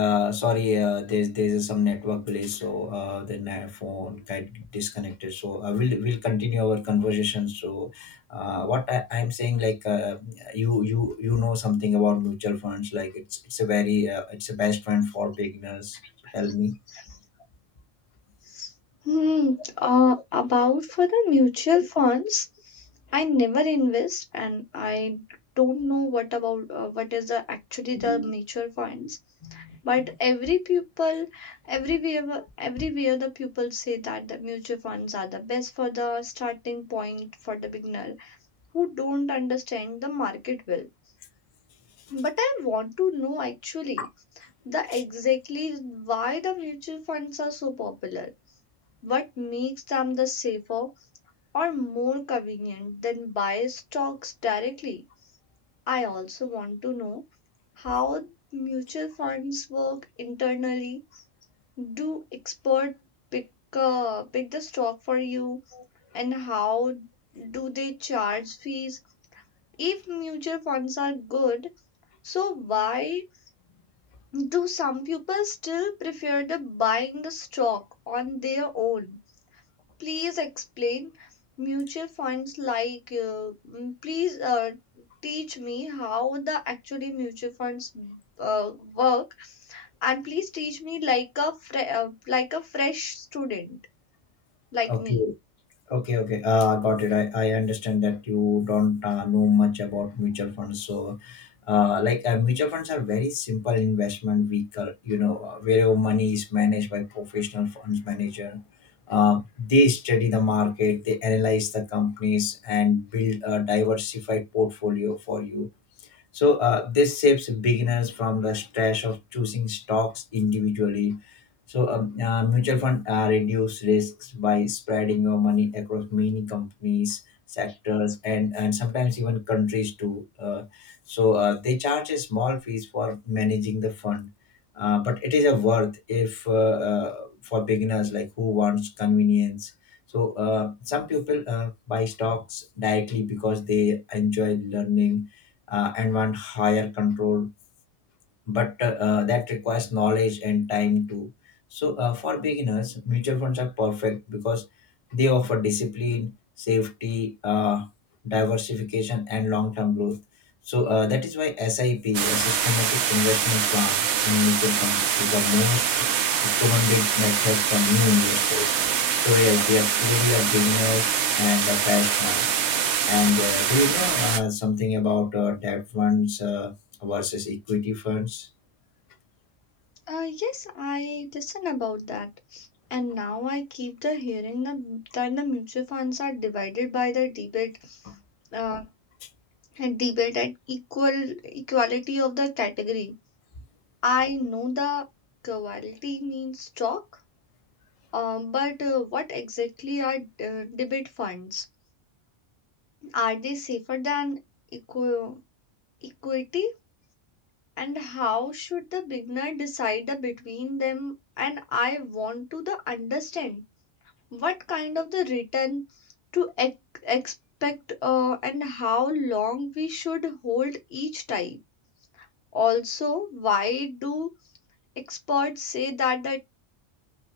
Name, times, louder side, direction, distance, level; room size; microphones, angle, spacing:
voice 1, 0.0-16.0 16.3-16.8 27.9-28.3 29.4-29.8 44.0-44.1 65.7-65.8 94.9-95.3 95.9-108.6 109.1-115.7 116.3-121.2 121.7-127.2 127.5-134.3 134.8-139.7 140.1-145.3 145.7-147.5 148.5-151.3 151.7-154.7 155.1-157.9 158.2-160.2 160.7-166.1 166.4-168.7 169.2-172.6 173.1-176.7 177.0-178.5, left 6 dB, 45° left, 0.5 m, -25 dB
voice 2, 19.0-22.8 23.1-25.2 25.6-29.2 29.5-38.4 38.7-40.9 42.1-44.0 44.6-48.3 49.0-50.9 51.5-55.0 55.9-57.2 57.8-61.2 61.8-62.9 63.3-63.5 63.7-65.6 66.1-67.1 67.4-69.0 69.8-71.7 72.2-73.2 74.3-79.2 80.0-81.3 81.6-84.8 85.2-93.8 94.7-95.2 180.1-188.0 188.5-188.8 189.8-193.1 194.0-195.0 195.4-197.0 198.1-201.6 203.0-204.4 204.7-205.4 206.0-206.7 207.8-213.6 214.3-215.8 216.3-216.7 217.0-217.3 217.6-221.6 222.5-224.3 225.0-226.4, left 5 dB, 60° left, 1.0 m, -28 dB
sound 1, 162.1-174.4, right 8 dB, 75° right, 0.9 m, -24 dB
5.5 x 2.0 x 2.7 m
omnidirectional pair, 1.2 m